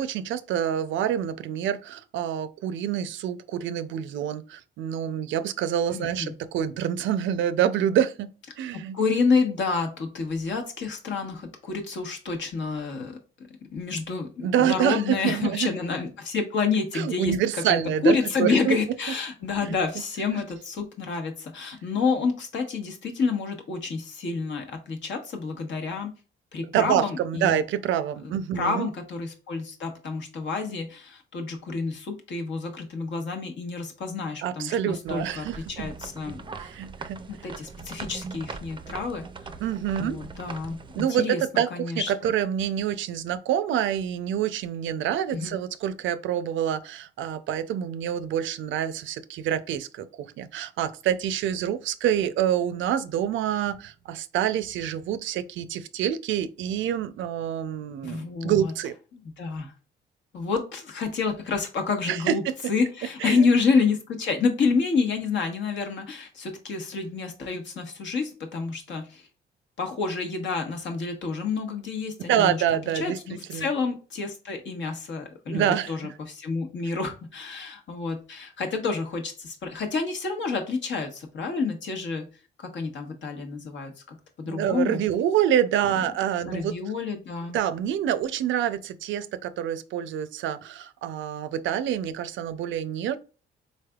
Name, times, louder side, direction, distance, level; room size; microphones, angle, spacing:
voice 1, 0.0-8.3 8.6-9.0 14.4-15.7 16.9-18.8 19.6-19.7 26.6-28.9 34.4-35.6 36.6-37.2 39.6-40.2 41.0-58.9 62.1-62.5 63.2-63.5 72.3-73.7 75.5-76.1 84.5-86.8 87.5-93.2, right 10 dB, 75° right, 0.5 m, -27 dB
voice 2, 5.9-6.3 8.7-13.2 13.7-26.1 26.5-27.6 28.2-36.4 37.3-39.3 40.0-41.4 41.7-42.1 45.3-45.5 58.0-58.7 59.1-59.7 60.3-62.4 62.7-69.2 69.8-72.6 73.0-82.3 82.6-85.0 86.5-87.6, left 4 dB, 65° left, 1.1 m, -29 dB
sound 1, 35.1-41.0, right 4 dB, 25° right, 0.5 m, -40 dB
4.0 x 3.3 x 2.3 m
cardioid pair, 90°, 20 cm